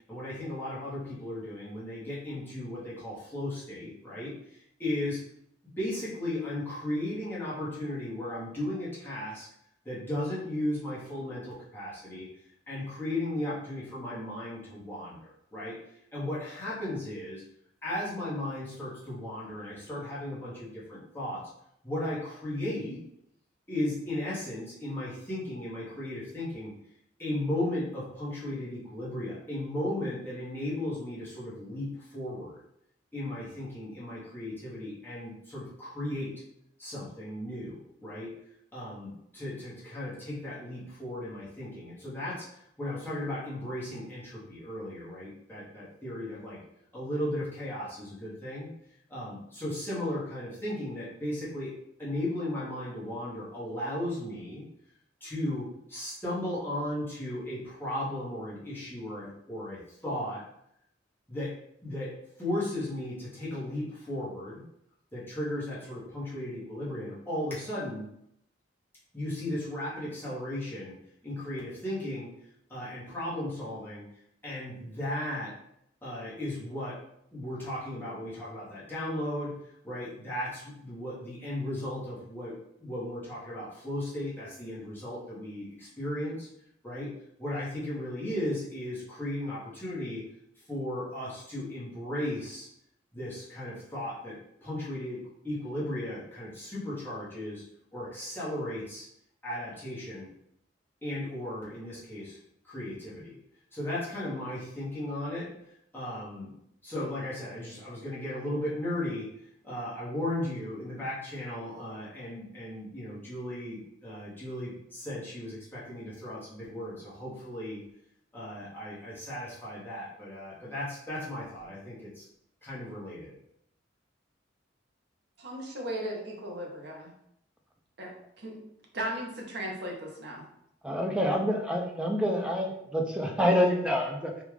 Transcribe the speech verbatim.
And what I think a lot of other people are doing when they get into what they call flow state, right, is basically I'm creating an opportunity where I'm doing a task that doesn't use my full mental capacity and creating the opportunity for my mind to wander, right? And what happens is, as my mind starts to wander and I start having a bunch of different thoughts, what I create is, in essence, in my thinking, in my creative thinking, a moment of punctuated equilibria, a moment that enables me to sort of leap forward in my thinking, in my creativity, and sort of create something new, right? Um, to, to, to kind of take that leap forward in my thinking. And so that's when I was talking about embracing entropy earlier, right? That, that theory that like a little bit of chaos is a good thing. Um, so similar kind of thinking that basically enabling my mind to wander allows me to stumble onto a problem or an issue or, or a thought that, that forces me to take a leap forward, that triggers that sort of punctuated equilibrium. All of a sudden, you see this rapid acceleration in creative thinking uh, and problem solving, and that uh, is what we're talking about when we talk about that download, right? That's what the end result of what when we're talking about flow state. That's the end result that we experience, right? What I think it really is is creating opportunity for us to embrace this kind of thought that punctuated equilibria kind of supercharges or accelerates adaptation and or, in this case, creativity. So that's kind of my thinking on it. Um, so like I said, I, just, I was going to get a little bit nerdy. Uh, I warned you in the back channel, uh, and and you know Julie uh, Julie said she was expecting me to throw out some big words. So hopefully uh, I, I satisfied that. But uh, but that's that's my thought. I think it's kind of related. Punctuated equilibrium. Can Don needs to translate this now. Uh, okay, I'm gonna. I, I'm gonna. I, let's. I don't know.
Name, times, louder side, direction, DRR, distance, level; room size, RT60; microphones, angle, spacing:
voice 1, 0.1-5.2 5.8-9.5 9.8-12.3 12.7-15.2 15.5-15.8 16.1-17.4 17.8-21.4 21.8-23.0 23.7-26.7 27.2-32.6 33.1-36.3 36.8-38.3 38.7-42.5 42.8-46.6 46.9-48.7 49.1-51.7 52.0-54.6 55.2-60.4 61.3-61.5 61.8-64.6 65.1-68.1 69.1-70.9 71.2-72.3 72.7-74.0 74.4-75.5 76.0-77.0 77.3-86.5 86.8-87.1 87.4-90.2 90.7-92.7 93.1-97.6 97.9-99.0 99.4-100.3 101.0-102.4 102.6-103.4 103.7-105.5 105.9-106.5 106.8-109.3 109.6-117.8 118.3-122.2 122.6-123.3, left 1 dB, 10° left, -9 dB, 1.1 m, -36 dB
voice 2, 125.4-127.1 128.0-128.6 128.9-130.4, equal, 60° right, 0 dB, 0.8 m, -37 dB
voice 3, 130.8-134.3, equal, 5° right, 1 dB, 0.4 m, -27 dB
3.5 x 2.4 x 3.2 m, 0.74 s
head